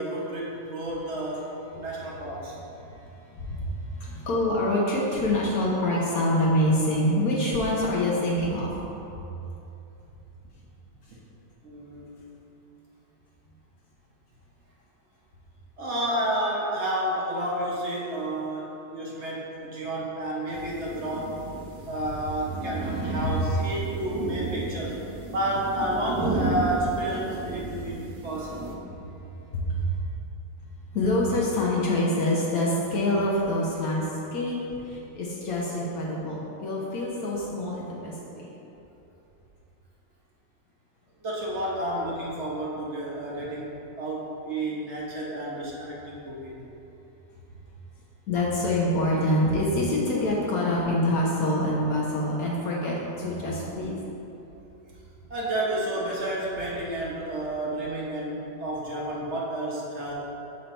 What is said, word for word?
road trip throughout the national parks. Oh, a road trip through national parks sound amazing. Which ones are you thinking of? Uh, have, have you seen uh, Yosemite Giant and maybe the Grand uh, Canyon? Have seen two main pictures, but I want to have experience it in person. Those are stunning choices. The scale of those landscapes is just incredible. You'll feel so small in the best way. That's what I'm looking forward to get, uh, getting out in nature and disconnecting to it. That's so important. It's easy to get caught up in the hustle and bustle and forget to just breathe. And that is so besides painting and uh, dreaming and of Japan, what else has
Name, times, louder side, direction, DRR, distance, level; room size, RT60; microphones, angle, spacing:
voice 1, 0.0-1.5 1.8-2.6 11.6-12.2 15.8-21.4 21.8-25.0 25.3-28.7 41.2-46.6 55.3-60.1, right 1 dB, 50° right, -5 dB, 1.1 m, -31 dB
voice 2, 3.3-8.7 22.8-23.5 29.0-29.1 29.5-29.9 30.9-34.6 34.8-38.5 48.3-54.0, left 1 dB, 60° left, -4 dB, 1.2 m, -26 dB
sound 1, 20.5-28.8, right 2 dB, 85° right, 1.4 m, -34 dB
6.6 x 4.1 x 4.4 m, 2.9 s
omnidirectional pair, 1.9 m